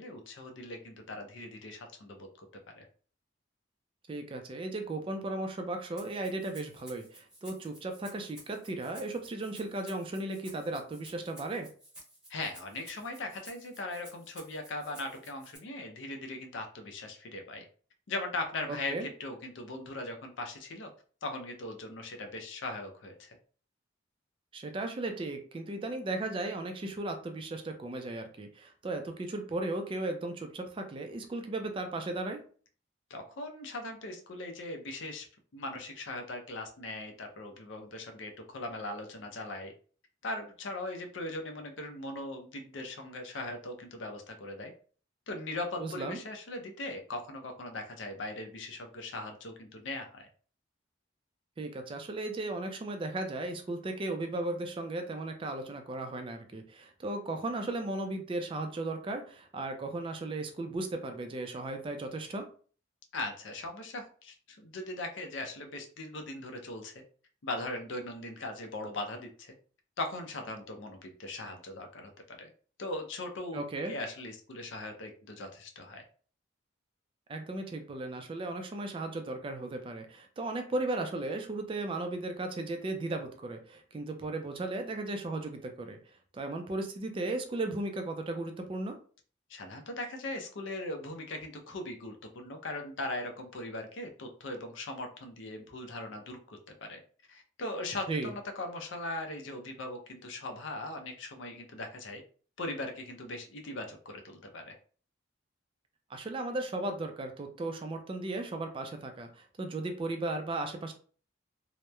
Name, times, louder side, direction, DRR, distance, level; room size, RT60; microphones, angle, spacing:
voice 1, 0.0-2.9 12.3-17.7 18.1-20.9 21.2-23.4 33.1-35.3 35.5-39.7 40.2-44.7 45.3-50.3 63.1-67.0 67.4-69.5 70.0-72.5 72.8-76.0 89.5-97.0 97.3-102.2 102.6-104.8, left 2 dB, 70° left, 4 dB, 0.5 m, -39 dB
voice 2, 4.1-11.7 18.7-19.1 24.5-32.4 45.8-46.2 51.6-62.5 73.5-73.9 77.3-86.0 86.3-89.0 98.1-98.3 106.1-110.9, right 2 dB, 25° right, 5 dB, 0.3 m, -36 dB
Rattle (instrument), 6.0-15.6, right 1 dB, 5° right, 0.8 m, -54 dB
2.9 x 2.0 x 2.2 m, 0.42 s
head